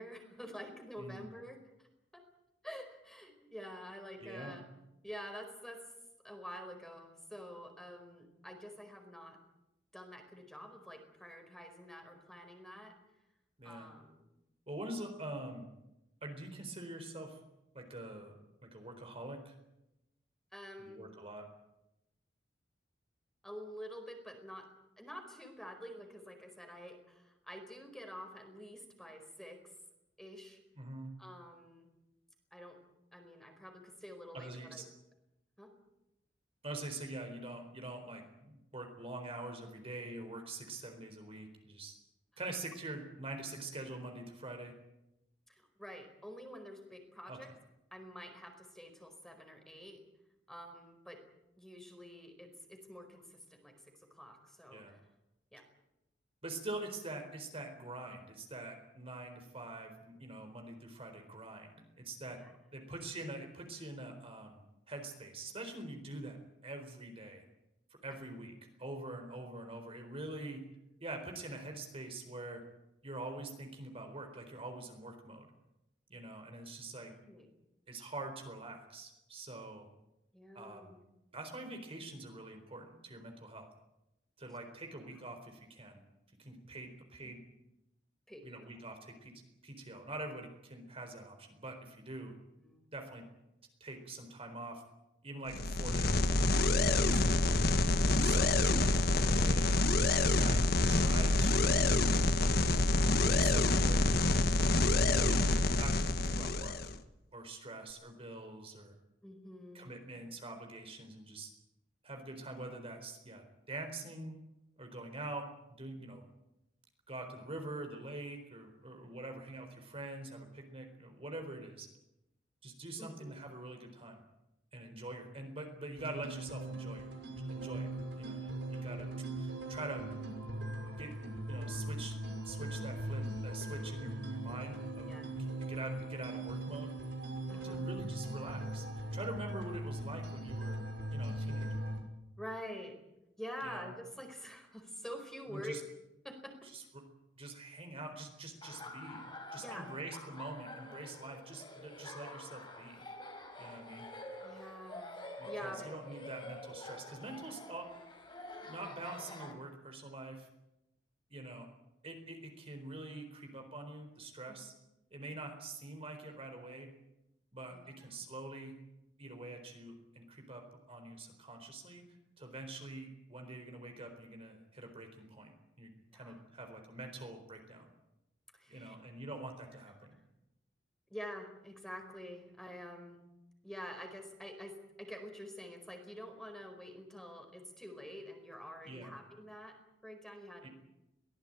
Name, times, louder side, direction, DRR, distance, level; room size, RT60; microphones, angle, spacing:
voice 1, 0.0-1.9 2.1-2.2 2.6-4.7 5.0-5.9 6.2-9.4 9.9-12.9 13.6-14.2 20.5-21.1 23.4-24.7 25.0-29.6 30.2-30.6 31.2-31.9 32.5-32.8 33.1-34.8 35.6-35.7 45.5-47.5 47.9-50.0 50.5-51.2 51.6-55.0 55.5-55.6 62.2-62.5 77.1-77.5 80.3-81.0 87.2-87.3 88.3-88.6 92.6-92.9 109.2-109.9 123.0-123.4 132.2-132.4 135.1-135.3 137.5-137.9 142.4-143.0 143.4-145.8 146.2-146.6 149.6-149.9 154.4-156.0 164.6-164.7 167.7-168.1 176.1-176.4 178.5-179.0 181.1-183.2 183.6-189.8 190.0-190.7, equal, 5° left, 4 dB, 4.7 m, -48 dB
voice 2, 4.2-4.6 13.6-13.9 14.7-15.7 16.2-17.4 17.7-19.5 20.8-21.4 30.8-31.1 34.3-34.8 36.6-41.9 42.4-44.7 47.3-47.4 54.7-54.9 56.4-62.4 62.7-64.6 64.9-66.4 66.6-67.4 67.9-68.5 68.8-70.6 71.0-72.6 73.0-75.5 76.1-77.1 77.9-79.9 80.5-81.0 81.3-83.7 84.4-86.0 86.4-87.4 88.4-89.3 89.6-92.3 92.9-93.2 93.8-94.8 95.2-96.5 96.8-97.2 98.0-100.6 100.9-102.1 103.2-104.1 105.2-106.9 107.3-108.9 109.7-111.5 112.0-114.4 114.8-116.3 117.1-121.9 122.6-124.2 124.7-127.1 127.3-127.9 128.2-129.1 129.4-130.0 131.0-131.1 131.5-132.1 132.4-135.1 135.6-136.9 137.5-140.8 141.1-141.8 143.6-143.9 145.5-145.8 146.7-147.0 147.4-149.2 149.5-153.0 153.6-154.1 155.4-157.9 158.6-160.5 161.3-161.7 162.0-164.7 165.1-166.9 167.5-168.7 169.2-172.0 172.4-177.9 178.7-180.1 188.8-189.1 190.6-190.7, right 2 dB, 35° right, 4 dB, 4.2 m, -45 dB
sound 1, 95.5-106.9, left 2 dB, 60° left, 1.6 m, -27 dB
sound 2, 126.0-142.0, right 1 dB, 70° right, 5.9 m, -40 dB
Laughter, 148.6-159.5, left 1 dB, 25° left, 4.4 m, -48 dB
23.5 x 18.0 x 9.0 m, 0.88 s
head